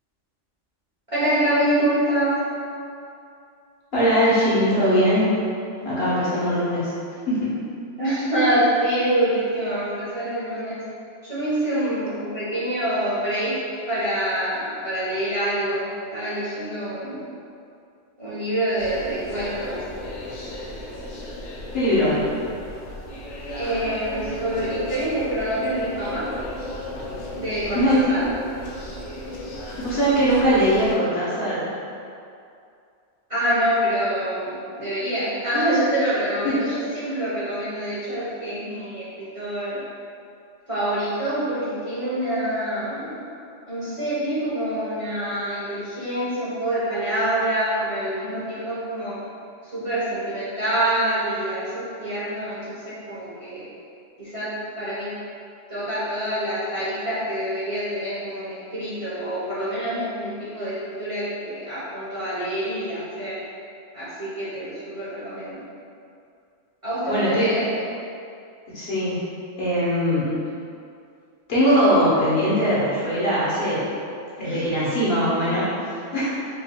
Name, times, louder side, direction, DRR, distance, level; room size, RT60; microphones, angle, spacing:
voice 1, 1.1-2.4 8.0-10.8 11.2-13.5 13.9-17.2 18.2-19.8 23.6-26.3 27.3-28.3 33.3-39.8 40.7-43.2 43.7-49.2 49.6-53.6 54.2-54.5 54.8-55.1 55.7-63.3 63.9-65.6 66.8-67.6 74.4-74.6, right 1 dB, 30° right, -12 dB, 0.9 m, -26 dB
voice 2, 3.9-5.3 5.8-6.9 7.3-7.5 21.7-22.3 27.7-28.0 29.8-31.7 36.4-36.5 67.0-67.5 68.7-69.2 69.6-70.5 71.5-73.9 74.4-76.4, equal, 55° left, -9 dB, 1.2 m, -21 dB
sound 1, 18.8-31.0, equal, 75° left, 1.0 m, -35 dB
3.7 x 3.5 x 2.2 m, 2.5 s
omnidirectional pair, 1.2 m